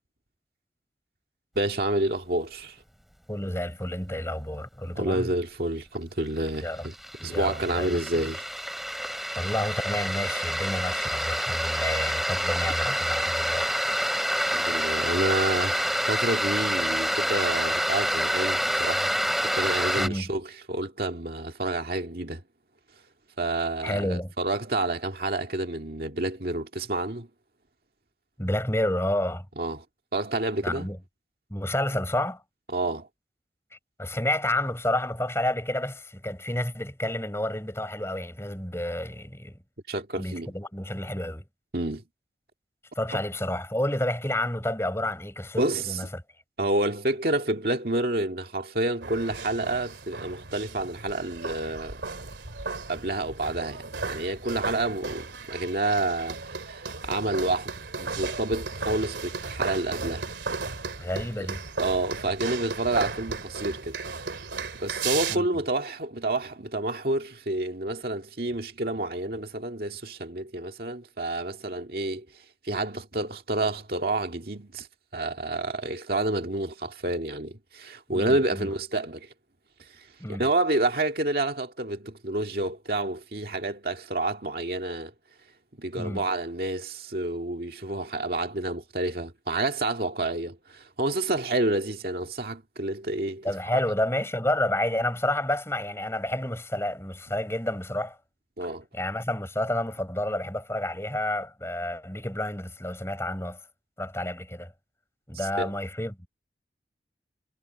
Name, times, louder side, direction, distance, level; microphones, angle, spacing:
voice 1, 1.6-2.8 5.0-6.9 7.2-8.4 14.5-19.1 19.5-22.4 23.4-27.3 29.6-29.8 30.1-30.9 32.7-33.1 39.9-40.5 41.7-42.0 45.6-46.0 46.6-52.0 52.9-60.2 61.8-64.0 64.7-72.2 72.6-74.9 75.1-79.3 80.0-85.1 85.8-93.5 98.6-98.8 105.6-105.7, right 2 dB, 55° right, 2.1 m, -29 dB
voice 2, 3.3-5.3 6.6-6.9 7.2-8.3 9.4-13.7 19.9-20.3 23.8-24.3 28.4-29.5 30.6-31.0 31.5-32.4 34.0-39.6 40.2-41.4 43.0-46.2 61.0-61.6 65.3-65.5 78.1-78.7 80.2-80.4 86.0-86.2 93.4-98.2 98.6-103.6 104.0-104.7 105.3-106.3, left 1 dB, 15° left, 5.8 m, -30 dB
sound 1, 5.9-6.0 6.4-20.1, equal, ahead, 3.3 m, -27 dB
sound 2, 49.0-65.4, right 4 dB, 90° right, 2.7 m, -35 dB
head